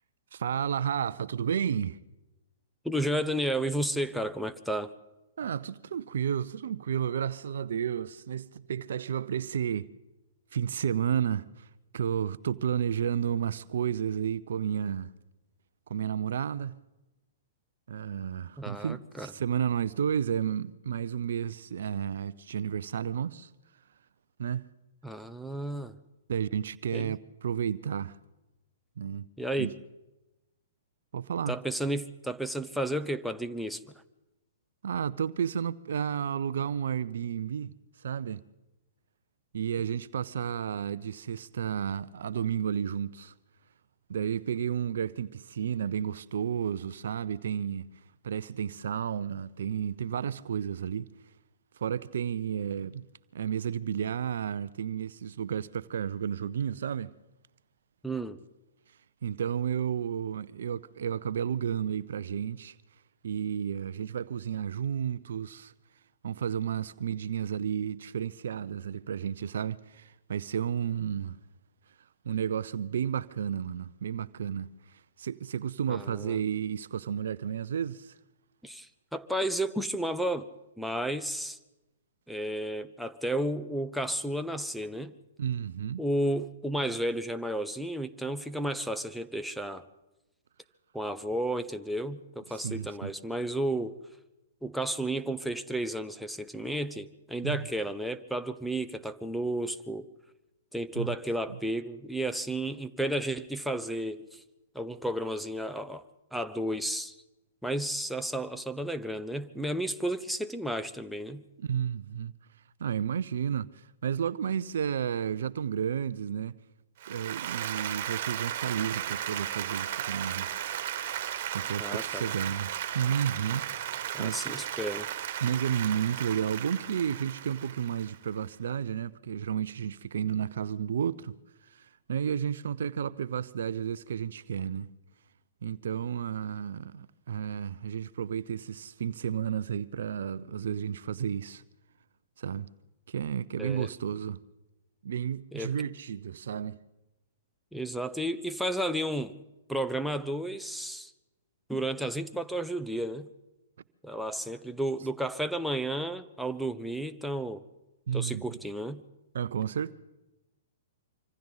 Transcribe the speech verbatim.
Fala, Rafa, tudo bem? Tudo jóia, Daniel. E você, cara, como é que tá? Ah, tudo tranquilo, tudo tranquilo, graças a Deus. Na expectativa para esse fim de semana, que eu tô planejando umas coisas aí com a minha, com a minha namorada. Um fim Ah, de cara. semana nós dois, é mais um mês é, de aniversário nosso, né? Ah. Daí a gente quer E, aproveitar, né? e A gente- aí? Pode Tá falar. pensando em, tá pensando em fazer o quê com a Digníssima? Ah, tô pensando em alugar um Airbnb, sabe? E a gente passar de sexta a domingo ali juntos. Daí peguei um lugar que tem piscina, bem gostoso, sabe? Tem, parece que tem sauna, tem, tem várias coisas ali. Fora que tem é, é, mesa de bilhar, tem esses lugares para ficar jogando joguinho, sabe? Hum. Então eu, eu, eu acabei alugando aí pra gente. E a gente vai cozinhar juntos. Vamos fazer umas comidinhas ali diferenciadas ali pra gente, sabe? Vai ser um, um negócio bem bacana, mano. Bem bacana. Você costuma fazer Ah. isso com a sua mulher também às vezes? Rapaz, eu costumava mais é, até o, o caçula nascer, né? Uhum. O, o mais velho já é maiorzinho, então fica mais fácil a gente deixar com a avó, entendeu? Então Sim, facilita sim. mais. Mas o, o caçulinha, como fez três anos recentemente, ainda é aquela, né? Para dormir, quer estar conosco, tem todo aquele apego. E assim, impede a gente de fazer algum programazinho a, a, a dois. Mas a, sa- a saudade é grande, né? Minha minha esposa que sente mais também, né? Uhum. Ah, imagino. Mas logo mais é, já tão grandes, né? É, e vocês vão ficar livres para poder fazer isso também, né? Então você vai ficar Ah, cara, sossegado. Uhum. Mas, assim espero. mas é muito legal. Bom que a gente tem um pouquinho mais de privacidade, né? Porque geralmente a gente fica indo na casa um do outro, né? E a gente não tem aquela privacidade às vezes que a gente quer, né? Então a, a, a gente aproveita esses fins de semana aí para às vezes a gente fazer isso, sabe? Que é, que é bem É, gostoso, bem é, divertido, sabe? exato. E, e faz ali um programa a dois durante as vinte e quatro horas do dia, né? Tá lá sempre, do, do café da manhã ao dormir, estão estão se Hum. curtindo, né? Ah, com certeza.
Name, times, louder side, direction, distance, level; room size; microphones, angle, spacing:
voice 1, 0.3-2.0 5.4-9.9 10.5-15.1 15.9-16.8 17.9-23.5 24.4-24.7 26.3-28.2 29.0-29.3 29.6-29.7 31.1-31.6 34.8-38.4 39.5-43.3 44.1-51.1 51.7-53.1 53.3-57.1 59.2-62.8 63.2-65.7 66.2-71.4 72.2-78.2 85.4-86.0 92.5-93.1 97.4-97.7 101.0-101.2 101.5-101.6 111.6-112.3 112.8-116.5 117.1-120.5 121.5-123.7 124.2-124.7 125.4-131.4 131.6-134.9 135.6-141.6 142.4-142.7 143.1-144.4 145.0-146.8 158.1-158.6 159.3-159.9, right 8 dB, 65° right, 0.6 m, -32 dB
voice 2, 2.8-4.9 18.6-19.3 25.0-26.0 26.9-27.1 29.4-29.7 31.5-33.9 58.0-58.4 75.9-76.4 78.6-80.5 80.8-81.6 82.3-85.1 86.0-89.9 90.9-94.0 94.6-100.0 100.7-104.4 104.7-106.0 106.3-107.1 107.6-111.4 121.8-122.3 124.1-125.1 143.6-143.9 145.5-145.7 147.7-149.4 149.7-151.1 151.7-153.3 154.0-157.6 158.1-159.0, right 1 dB, ahead, 0.9 m, -32 dB
Applause, 117.0-128.3, right 11 dB, 50° right, 1.9 m, -35 dB
25.5 x 25.0 x 4.1 m
hypercardioid pair, 120°, 0 cm